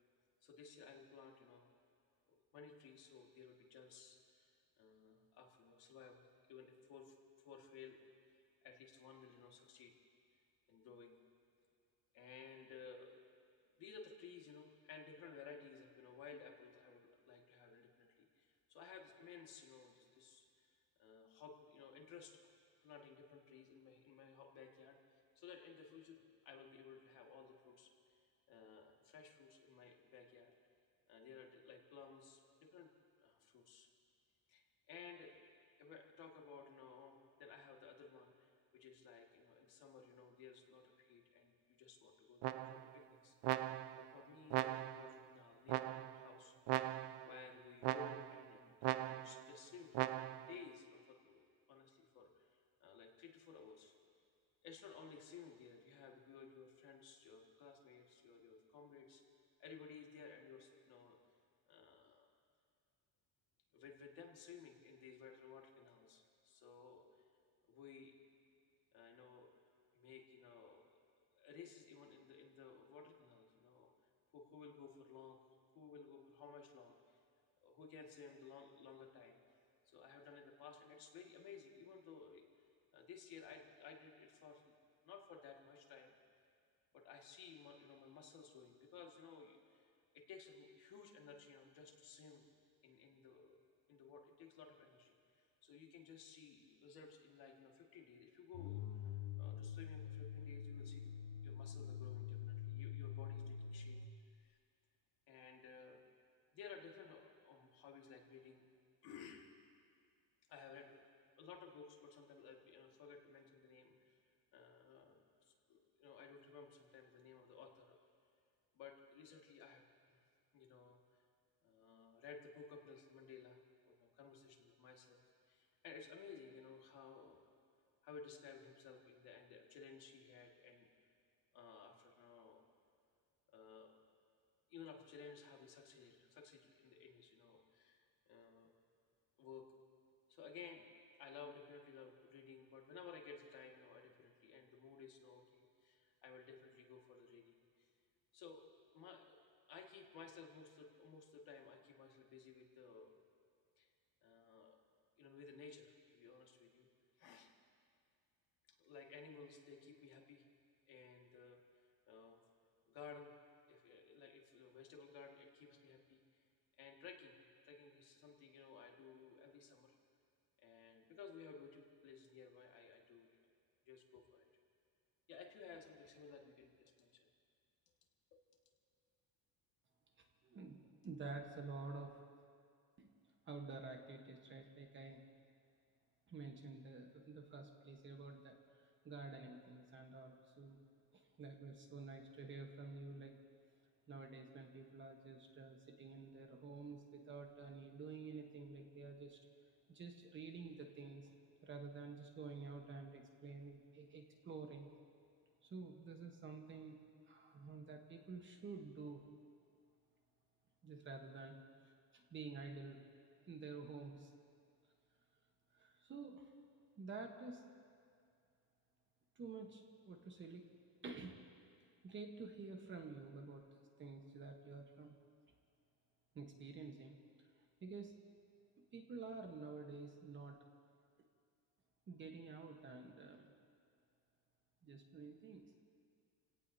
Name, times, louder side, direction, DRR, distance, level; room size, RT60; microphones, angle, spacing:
voice 1, 0.4-1.7 2.3-9.9 10.3-10.4 10.7-11.2 12.1-13.2 13.8-20.7 21.0-22.5 22.8-28.2 28.5-30.5 31.1-32.9 33.2-33.9 34.5-35.4 35.8-42.4 42.7-43.4 44.0-46.8 47.2-53.9 54.6-59.2 59.6-61.2 61.7-62.3 63.7-67.2 67.6-68.1 68.9-69.5 69.9-71.0 71.3-73.9 74.3-75.4 75.7-77.2 77.6-82.5 82.9-84.7 85.0-86.1 86.9-92.5 92.8-93.6 93.9-101.0 101.4-104.0 104.4-104.6 105.3-106.0 106.5-108.7 109.0-109.5 110.5-111.0 111.4-114.2 114.5-118.0 118.7-119.8 120.1-120.2 120.5-121.2 121.6-123.6 123.9-125.2 125.5-127.4 128.0-130.9 131.5-132.6 133.5-133.9 134.7-138.7 139.4-139.6 140.3-140.8 141.2-147.9 148.3-148.6 148.9-149.4 149.7-153.1 153.8-153.9 154.2-154.8 155.2-156.9 157.2-157.5 158.8-160.5 160.9-162.4 162.9-163.3 163.7-166.4 166.8-170.0 170.6-173.4 173.9-174.5 175.3-177.3 178.3-178.4, left 6 dB, 65° left, 1 dB, 2.0 m, -58 dB
sound 1, 42.4-43.0 43.4-44.1 44.5-45.2 45.7-46.3 46.7-47.3 47.8-48.4 48.8-49.5 49.9-50.6, right 15 dB, 85° right, 0.6 m, -40 dB
sound 2, 98.5-104.2, left 9 dB, 80° left, 0.8 m, -46 dB
voice 2, 180.4-180.8 181.0-182.2 183.0-183.1 183.5-185.2 186.3-188.5 189.0-190.8 191.1-193.4 194.1-199.4 199.9-201.3 201.6-204.9 205.6-207.0 207.3-209.3 210.8-211.6 212.1-213.0 213.4-214.3 215.7-216.5 217.0-217.6 219.4-220.6 221.0-221.4 222.0-223.7 224.0-225.2 226.3-227.2 227.8-228.2 228.9-230.6 232.1-233.5 234.8-235.6, right 4 dB, 30° right, 4 dB, 1.2 m, -51 dB
29.5 x 17.0 x 2.8 m, 2.2 s
cardioid pair, 175°, 40 cm